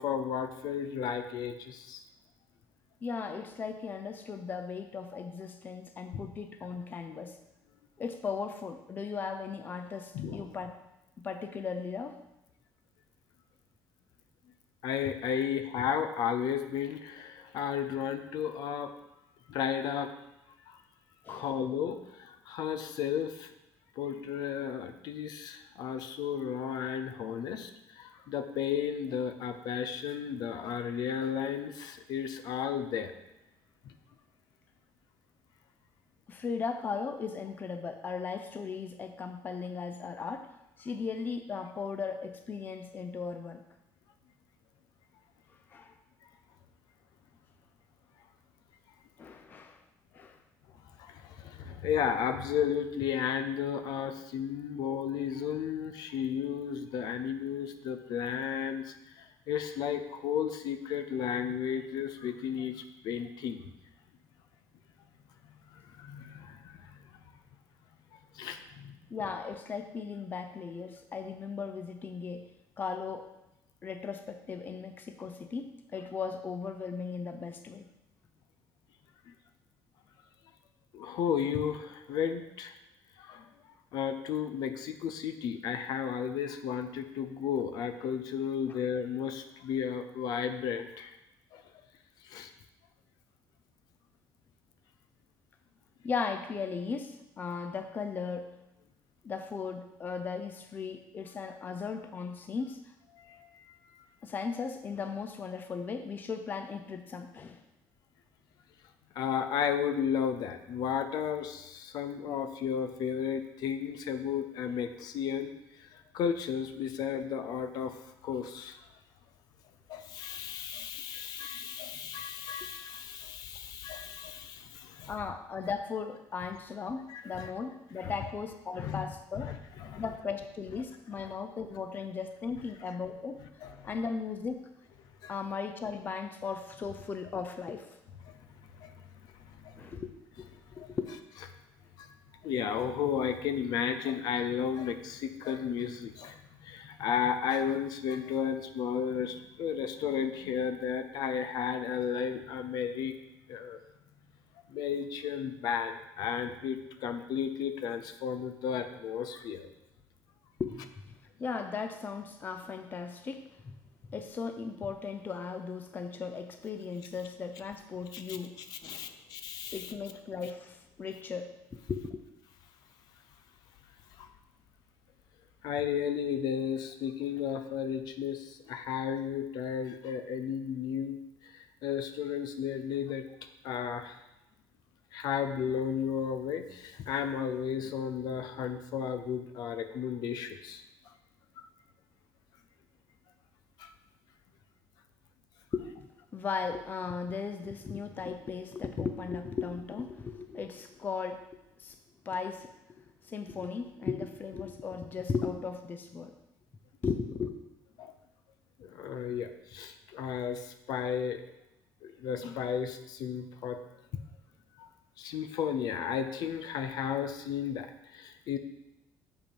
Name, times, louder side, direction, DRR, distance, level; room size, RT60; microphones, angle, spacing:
voice 1, 0.0-2.0 6.1-6.2 10.1-10.5 14.8-18.9 19.5-20.1 20.7-20.8 21.3-23.5 24.0-33.1 51.0-63.6 66.0-67.0 68.3-69.0 79.3-79.4 80.9-82.7 83.2-83.5 83.9-91.2 91.5-91.6 92.2-92.5 103.2-103.8 109.2-115.5 115.8-118.0 118.2-118.8 119.9-125.1 127.1-127.5 128.0-128.1 128.8-129.0 129.4-130.0 133.6-133.9 135.2-135.3 138.3-138.4 138.8-138.9 139.6-139.7 140.8-140.9 142.0-142.1 142.4-153.2 153.5-153.8 154.7-159.7 168.1-168.4 168.7-169.9 174.2-174.3 175.6-181.2 181.5-183.3 183.6-184.2 185.1-190.8 191.6-191.7 193.8-193.9 208.0-208.2 208.8-211.4 212.0-213.8 214.8-214.9 215.2-218.6, left 8 dB, 65° left, 8 dB, 0.6 m, -34 dB
voice 2, 3.0-7.4 8.0-10.7 11.2-12.2 15.4-15.5 21.2-21.5 36.3-40.5 40.8-43.6 45.7-45.9 49.2-49.8 50.1-50.4 69.1-72.4 72.8-73.3 73.8-77.9 88.7-88.8 96.0-98.5 99.2-102.8 104.2-107.6 112.2-112.3 122.6-122.7 125.1-129.6 130.0-133.4 133.8-134.7 135.3-138.0 139.8-140.5 140.8-141.0 160.6-163.8 164.1-169.1 169.7-172.2 195.7-202.0 202.3-206.4 207.0-207.5, left 5 dB, 25° left, 7 dB, 0.5 m, -37 dB
7.0 x 5.4 x 4.4 m, 0.90 s
cardioid pair, 155°, 7 cm